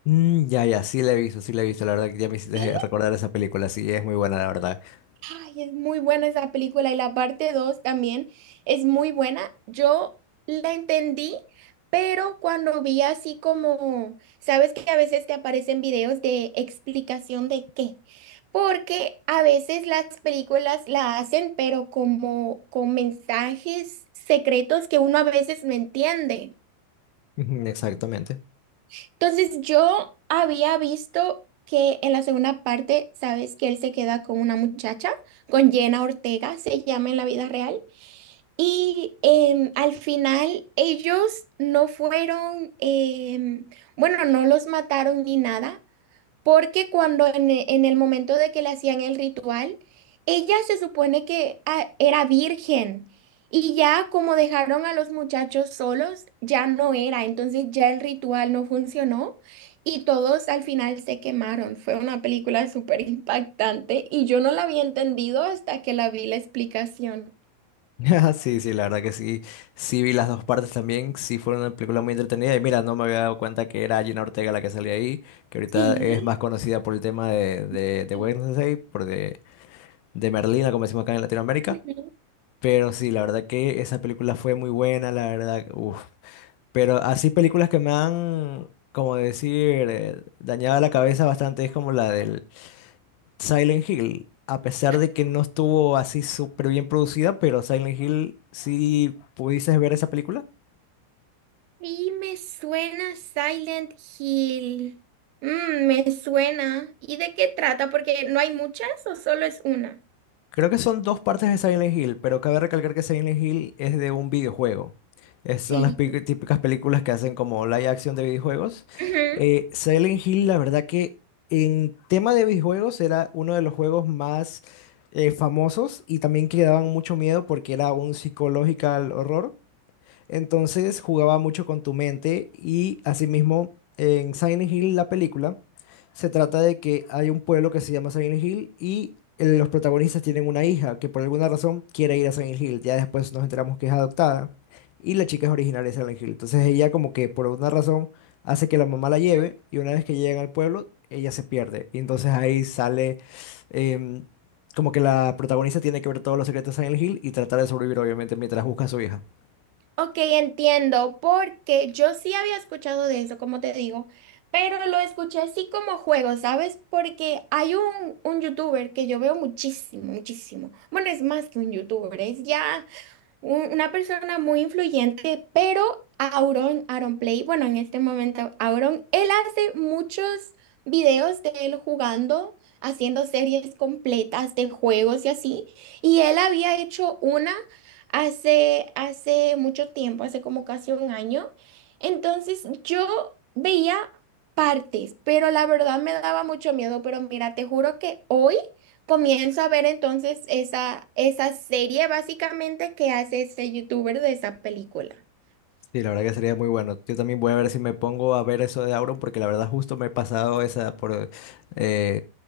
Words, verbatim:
Mm, ya, ya, sí la he visto, sí la he visto, la verdad que ya me hiciste ¿Sí? recordar esa película, sí, es muy buena, la verdad. Ay, es muy buena esa película y la parte dos también es muy buena. Yo la entendí, pero cuando vi así como, sabes que a veces te aparecen videos de explicación de qué, porque a veces las películas la hacen, pero como con mensajes secretos que uno a veces no entiende. Ujú, exactamente. Entonces yo había visto que en la segunda parte, sabes que él se queda con una muchacha, con Jenna Ortega, se llama en la vida real. Y em, al final ellos no fueron, em, bueno, no los mataron ni nada, porque cuando en, e- en el momento de que le hacían el ritual, ella se supone que ah, era virgen y ya como dejaron a los muchachos solos, ya no era, entonces ya el ritual no funcionó y todos al final se quemaron. Fue una película súper impactante y yo no la había entendido hasta que la vi la explicación. Sí, sí, la verdad que sí, sí vi las dos partes también, sí fue una película muy entretenida y mira, no me había dado cuenta que era Gina Ortega la que salía ahí, que ahorita es Sí. más conocida por el tema de, de, de Wednesday, por de, de Merlina, como decimos acá en Latinoamérica, Ujú. pero sí, la verdad que esa película fue muy buena, la verdad, uff. Pero así películas que me han, como decir, eh, dañado la cabeza bastante es como la del Silent Hill. A pesar de que no estuvo así súper bien producida, pero Silent Hill, ¿sí pudiste ver esa película? Y me suena Silent Hill. Mm, me suena. ¿Y de qué trata? Porque no hay muchas o solo es una. Creo que son dos partes de Silent Hill, pero cabe recalcar que Silent Hill es de un videojuego. Es- son las Sí. pi- típicas películas que hacen como live action de videojuegos. Ujú. Eh, Silent Hill, la verdad que en tema de videojuegos era uno de los juegos más eh, famosos y también que daban mucho miedo porque era un psychological horror. Entonces jugaba mucho con tu mente y asimismo en Silent Hill, la película, se trata de que hay un pueblo que se llama Silent Hill y eh, los protagonistas tienen una hija que por alguna razón quiere ir a Silent Hill. Ya después nos enteramos que es adoptada y la chica es originaria de Silent Hill. Entonces ella como que por alguna razón hace que la mamá la lleve y una vez que llegan al pueblo ella se pierde. Y entonces ahí sale em, como que la protagonista tiene que ver todos los secretos de Silent Hill y tratar de sobrevivir obviamente mientras busca a su hija. Ok, entiendo, porque yo sí había escuchado de eso, como te digo, pero lo escuché así como juego, ¿sabes? Porque hay un, un youtuber que yo veo muchísimo, muchísimo. Bueno, es más que un youtuber, es ya un- una persona muy influyente, pero Auron, Auron Play, bueno, en este momento Auron, él hace muchos videos de él jugando, haciendo series completas de juegos y así, y él había hecho una hace, hace mucho tiempo, hace como casi un año, entonces yo veía partes, pero la verdad me daba mucho miedo, pero mira, te juro que hoy comienzo a ver entonces esa, esa serie básicamente que hace ese youtuber de esa película. Sí, la verdad que sería muy bueno. Yo también voy a ver si me pongo a ver eso de Auron, porque la verdad justo me he pasado esa por... eh,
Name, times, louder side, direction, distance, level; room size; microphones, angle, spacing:
voice 1, 0.1-5.0 27.4-28.4 68.0-79.3 79.7-79.9 80.2-81.8 82.6-86.5 86.7-88.7 88.9-92.9 93.4-94.2 94.5-100.4 110.6-114.9 115.5-121.1 121.5-124.9 125.1-129.5 130.3-133.7 134.0-135.6 136.2-139.1 139.4-148.1 148.5-150.9 151.1-154.2 154.8-159.2 205.9-212.2, left 14 dB, 80° left, 3.1 m, -24 dB
voice 2, 2.6-2.9 5.2-8.3 8.7-10.1 10.5-11.4 11.9-14.1 14.5-23.9 24.3-26.5 28.9-31.4 31.7-35.2 35.5-38.3 38.6-43.7 44.0-45.8 46.5-49.8 50.3-53.1 53.5-67.3 75.8-76.3 78.1-78.2 81.9-82.0 101.8-104.9 105.4-110.0 115.7-116.1 119.0-119.4 160.0-164.1 164.5-173.1 173.4-180.5 180.9-182.5 182.8-191.5 192.0-193.3 193.6-194.1 194.6-198.7 199.1-205.1, right 13 dB, 80° right, 3.3 m, -24 dB
10.5 x 9.1 x 3.8 m
omnidirectional pair, 5.9 m